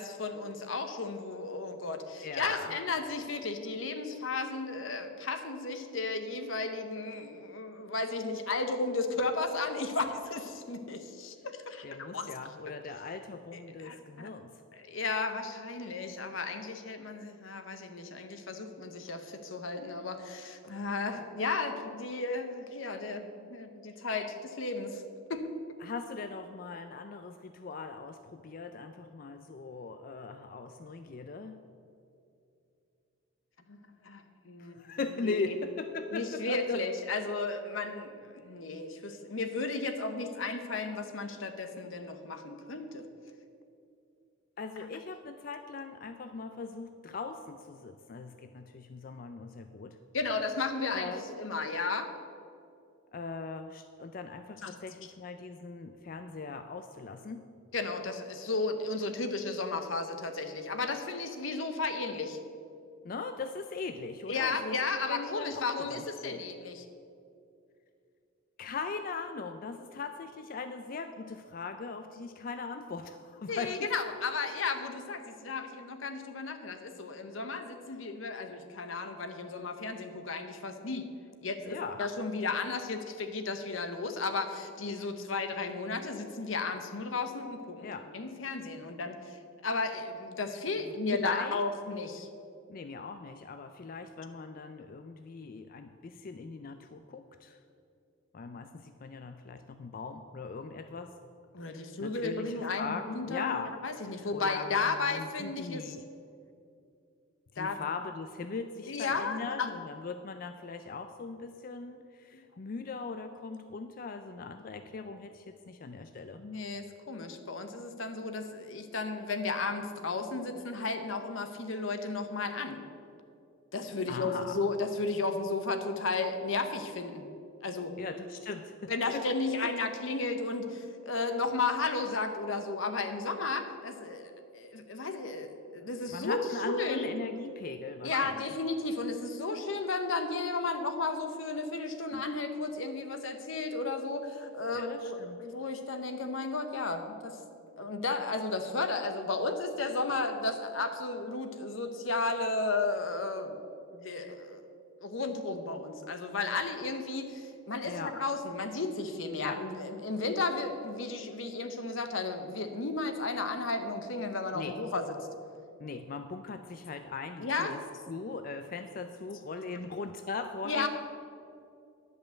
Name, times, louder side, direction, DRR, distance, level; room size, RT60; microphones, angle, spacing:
voice 1, 0.0-12.3 13.5-14.3 14.7-25.0 25.3-25.5 33.7-34.8 35.2-35.6 36.1-43.1 50.1-52.1 54.6-54.7 57.7-62.4 64.3-66.8 73.5-81.1 81.4-92.3 101.5-106.0 107.6-107.8 108.9-109.7 116.4-122.8 123.7-127.2 127.6-128.0 128.9-137.4 138.0-147.4 147.8-153.6 153.9-154.6 155.0-165.3 167.4-167.7 170.6-170.9, left 3 dB, 80° left, 8 dB, 0.9 m, -34 dB
voice 2, 2.2-2.7 11.8-14.5 25.8-31.6 34.6-36.8 44.6-50.0 50.9-51.2 53.1-57.5 63.0-64.8 65.1-65.6 65.9-66.4 68.6-73.8 81.7-82.0 87.8-88.0 91.1-91.6 92.7-97.6 98.3-101.1 101.6-103.7 104.3-106.0 107.5-116.4 124.1-124.6 128.0-129.2 136.1-138.4 142.1-142.2 144.7-145.4 157.9-158.1 159.4-159.6 164.5-164.7 165.8-167.8 168.1-170.9, left 4 dB, 45° left, 8 dB, 0.4 m, -40 dB
10.5 x 5.5 x 7.7 m, 2.5 s
head